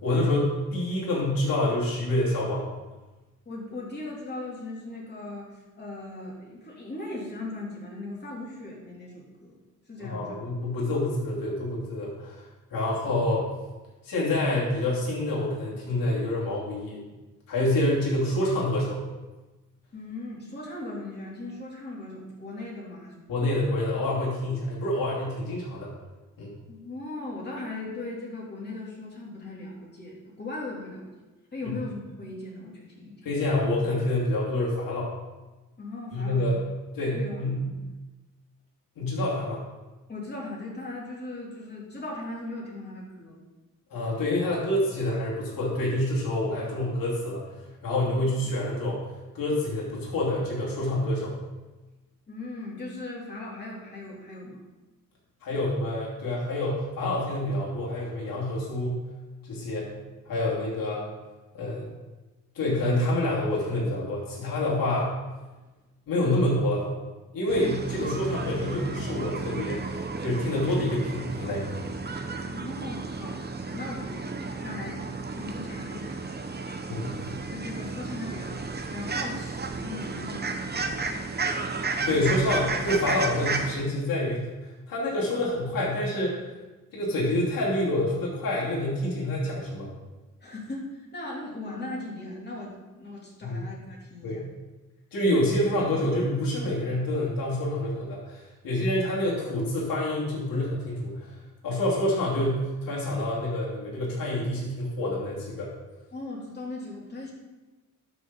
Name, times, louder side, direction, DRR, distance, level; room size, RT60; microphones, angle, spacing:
voice 1, 0.0-2.7 10.0-12.4 12.7-13.5 14.0-17.0 17.5-19.0 23.3-25.9 26.4-26.5 33.2-35.1 36.1-36.6 36.9-37.6 39.0-39.6 43.9-47.4 47.8-49.0 49.3-51.3 55.4-59.0 59.5-59.9 60.3-61.1 61.5-61.9 62.5-65.1 66.1-66.9 67.3-71.7 76.9-77.2 82.1-86.4 86.9-89.9 93.4-93.6 94.2-94.5 95.1-101.3 101.6-105.7, left 1 dB, 80° left, -6 dB, 2.8 m, -27 dB
voice 2, 3.4-5.5 5.8-9.6 9.9-10.2 19.9-23.2 23.5-23.6 26.7-31.1 31.5-33.1 35.8-36.5 37.1-37.7 40.1-43.4 52.3-54.6 67.6-67.7 72.5-74.3 74.6-75.0 75.3-76.3 77.5-78.6 78.9-81.2 90.4-94.4 106.1-107.3, left 2 dB, 30° left, -4 dB, 3.3 m, -38 dB
sound 1, 67.5-83.7, right 3 dB, 30° right, 0.9 m, -33 dB
12.5 x 5.4 x 4.1 m, 1.2 s
cardioid pair, 85°, 33 cm